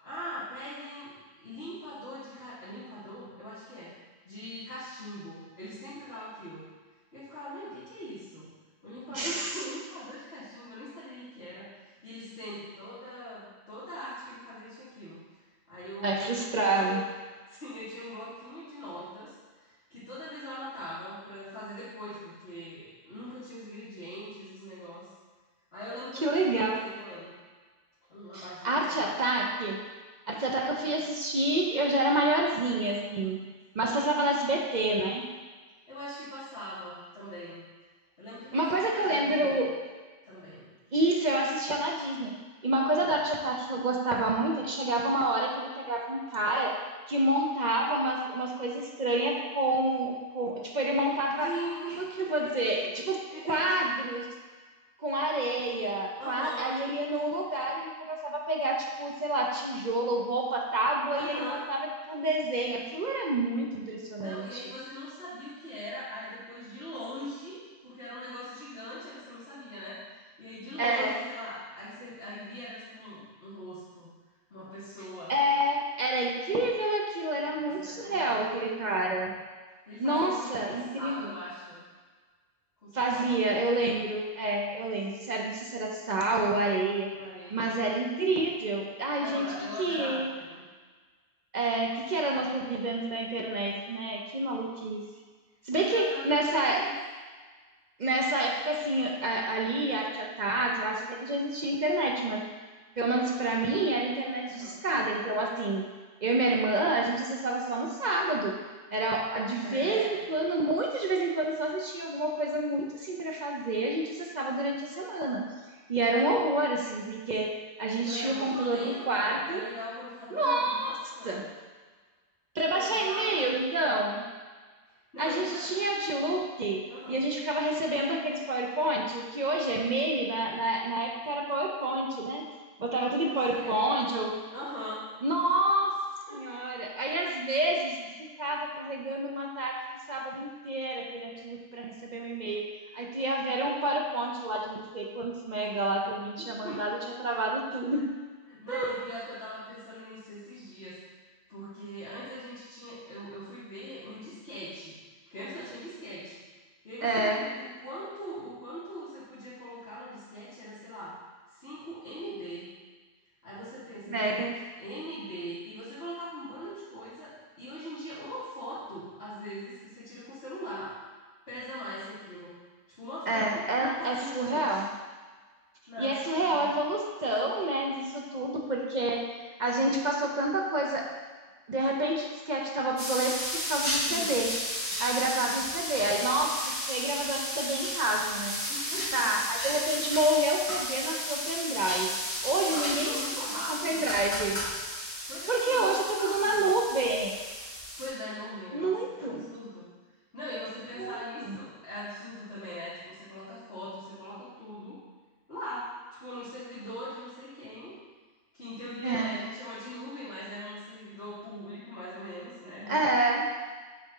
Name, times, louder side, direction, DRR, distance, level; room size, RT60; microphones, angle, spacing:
voice 1, 0.0-3.9 4.2-6.7 7.1-8.5 8.8-11.7 12.0-15.2 15.7-17.0 17.5-19.3 19.6-25.1 25.7-27.3 28.1-29.2 30.8-30.9 35.9-37.6 38.2-39.7 40.3-40.7 42.9-43.3 51.4-52.9 53.3-53.8 56.1-56.7 61.1-61.6 64.2-74.1 74.5-75.3 77.5-78.4 79.9-81.8 82.8-83.4 87.1-87.8 89.2-90.6 92.3-92.7 95.7-96.9 104.5-104.8 109.6-110.2 116.3-116.5 118.0-121.4 122.7-123.5 123.8-123.9 125.1-125.8 126.9-127.2 133.2-133.8 134.5-135.1 136.3-136.6 146.4-146.9 148.5-151.0 151.5-154.9 155.3-156.4 156.8-161.2 161.5-162.7 163.4-170.9 171.5-172.6 172.9-174.8 175.9-176.7 184.0-184.3 185.3-185.5 188.7-189.4 192.7-194.2 195.3-196.7 198.0-199.9 200.3-205.0 205.5-205.9 206.2-207.9 208.5-213.0, equal, 60° left, -13 dB, 2.2 m, -41 dB
voice 2, 9.1-9.5 16.0-17.0 26.2-26.8 28.3-29.8 30.3-33.4 33.7-35.3 38.5-39.7 40.9-42.4 42.6-46.8 47.1-51.5 52.0-53.2 53.4-54.3 55.0-64.6 70.8-71.2 75.3-79.4 80.0-81.3 82.9-87.1 87.5-89.5 89.8-90.3 91.5-95.0 95.6-96.8 98.0-102.5 103.0-105.9 106.2-108.6 108.9-115.5 115.9-117.5 117.8-119.7 120.3-120.9 121.2-121.4 122.5-124.1 125.2-132.5 132.8-134.3 135.2-135.9 136.3-148.1 148.7-148.9 157.0-157.4 164.1-164.5 173.3-174.9 176.0-179.3 179.6-181.1 181.7-184.6 185.0-188.6 189.1-193.1 193.7-194.6 195.5-197.4 198.7-199.4 201.0-201.2 201.4-201.6 209.0-209.4 212.9-213.4, right 2 dB, 45° right, 0 dB, 0.7 m, -29 dB
sound 1, 183.0-198.1, equal, 15° left, 1.9 m, -34 dB
8.3 x 4.2 x 3.8 m, 1.4 s
omnidirectional pair, 1.2 m